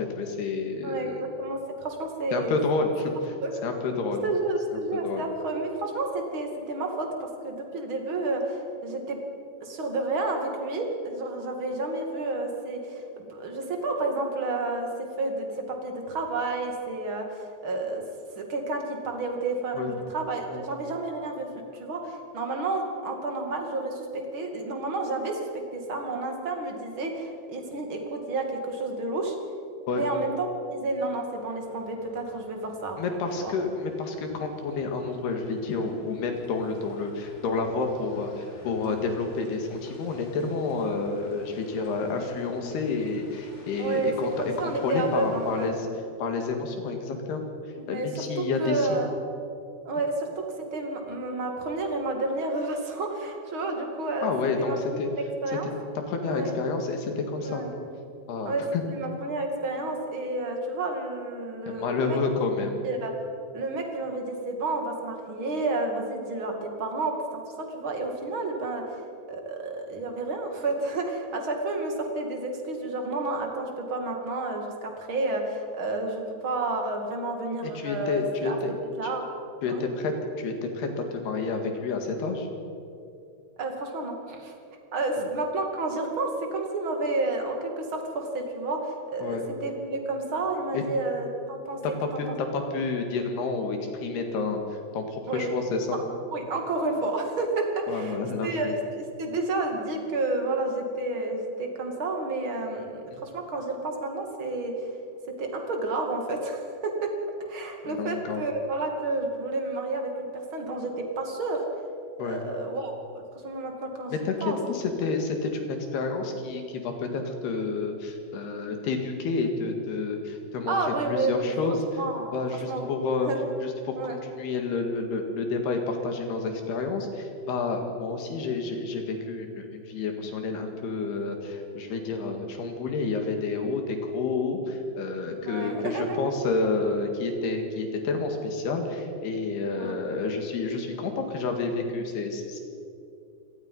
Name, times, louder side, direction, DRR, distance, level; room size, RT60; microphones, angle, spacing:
voice 1, 0.0-1.2 2.3-3.4 3.6-4.2 5.0-5.2 19.8-19.9 20.5-20.6 29.9-30.0 33.0-45.9 46.2-47.4 47.9-49.0 54.2-54.7 55.0-55.1 56.1-57.6 58.3-58.8 61.7-62.8 77.6-78.7 79.6-82.5 85.2-85.3 89.2-89.4 90.7-90.8 91.8-94.6 94.9-96.0 97.9-98.8 103.1-103.2 107.8-108.4 112.2-112.4 114.1-120.8 121.1-121.8 122.3-123.3 123.6-142.6, left 4 dB, 65° left, 4 dB, 3.9 m, -29 dB
voice 2, 0.8-2.6 3.4-3.6 4.2-9.2 9.6-14.9 15.2-18.0 18.4-21.5 21.7-25.4 25.7-29.4 29.9-30.5 30.7-33.0 33.4-33.5 43.8-44.1 44.4-45.7 47.9-48.1 48.4-49.1 49.8-54.3 54.6-55.7 56.3-56.6 57.4-57.8 58.4-62.2 62.8-63.1 63.5-69.0 69.3-79.2 79.6-79.8 83.6-84.5 84.9-91.8 92.1-92.2 95.3-95.5 96.3-98.2 98.4-104.9 105.4-107.1 107.5-110.1 110.5-110.9 111.2-111.6 112.2-112.9 113.3-114.1 114.4-114.6 120.7-121.5 121.9-122.9 123.3-123.4 124.0-124.2 135.4-136.4 139.7-140.0, right 2 dB, 35° right, 3 dB, 2.3 m, -30 dB
sound 1, 31.2-45.7, left 1 dB, 40° left, 4.5 m, -51 dB
27.0 x 18.5 x 5.5 m, 2.6 s
omnidirectional pair, 5.1 m